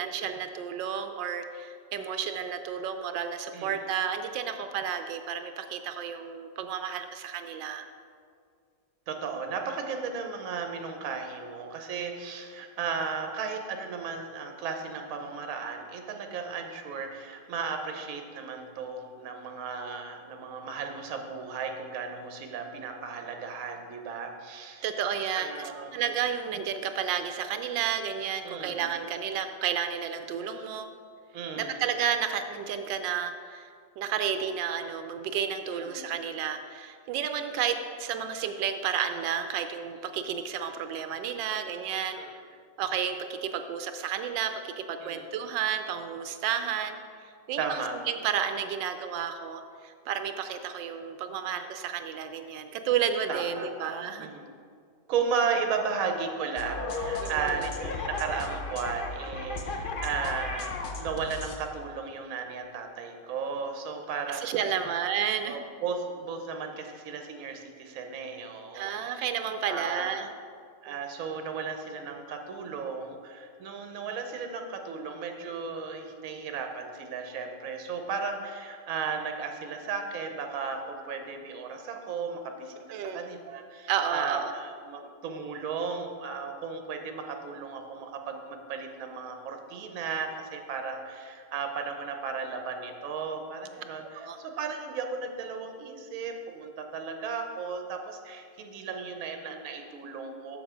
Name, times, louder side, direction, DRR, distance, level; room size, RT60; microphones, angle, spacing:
voice 1, 0.0-7.9 24.8-25.5 25.9-30.9 31.6-42.2 42.8-54.3 57.2-57.7 64.3-65.6 68.7-70.3 70.9-71.0 82.9-83.3 83.9-84.5 94.1-94.4, right 8 dB, 90° right, 8 dB, 1.3 m, -31 dB
voice 2, 9.1-25.0 25.3-26.0 28.4-28.9 31.3-31.8 35.7-36.1 42.2-42.4 45.0-45.3 47.6-47.9 53.3-54.5 55.1-64.6 65.5-69.2 69.7-70.1 70.8-100.6, right 5 dB, 60° right, 4 dB, 1.1 m, -35 dB
sound 1, 56.6-61.6, left 3 dB, 85° left, 0.4 m, -35 dB
7.1 x 6.8 x 4.9 m, 2.1 s
omnidirectional pair, 1.9 m